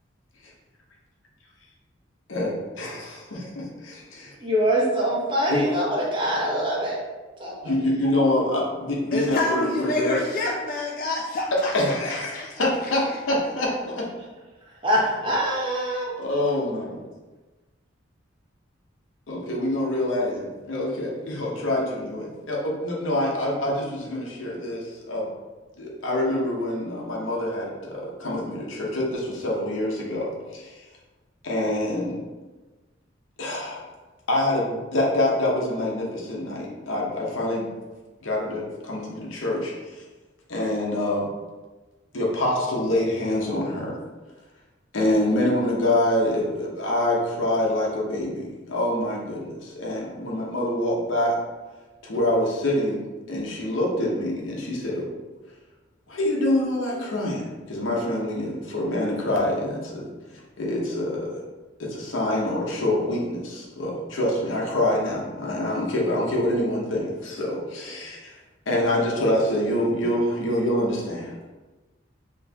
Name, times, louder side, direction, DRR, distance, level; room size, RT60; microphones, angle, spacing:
voice 1, 2.3-4.3 5.5-5.6 7.6-10.2 11.7-14.0 16.2-17.0 19.3-25.3 25.8-30.8 31.4-32.2 33.4-33.8 34.3-37.7 38.2-40.0 40.5-41.3 42.1-44.0 44.9-51.3 52.0-55.1 56.1-61.4 61.8-68.4 68.7-71.3, left 1 dB, 80° left, -3 dB, 0.9 m, -26 dB
voice 2, 4.4-7.0 7.4-7.7 14.8-16.1, equal, 25° right, -4 dB, 0.8 m, -24 dB
voice 3, 9.1-11.7 12.1-12.5, left 2 dB, 45° left, -1 dB, 0.4 m, -27 dB
4.2 x 3.1 x 2.8 m, 1.2 s
head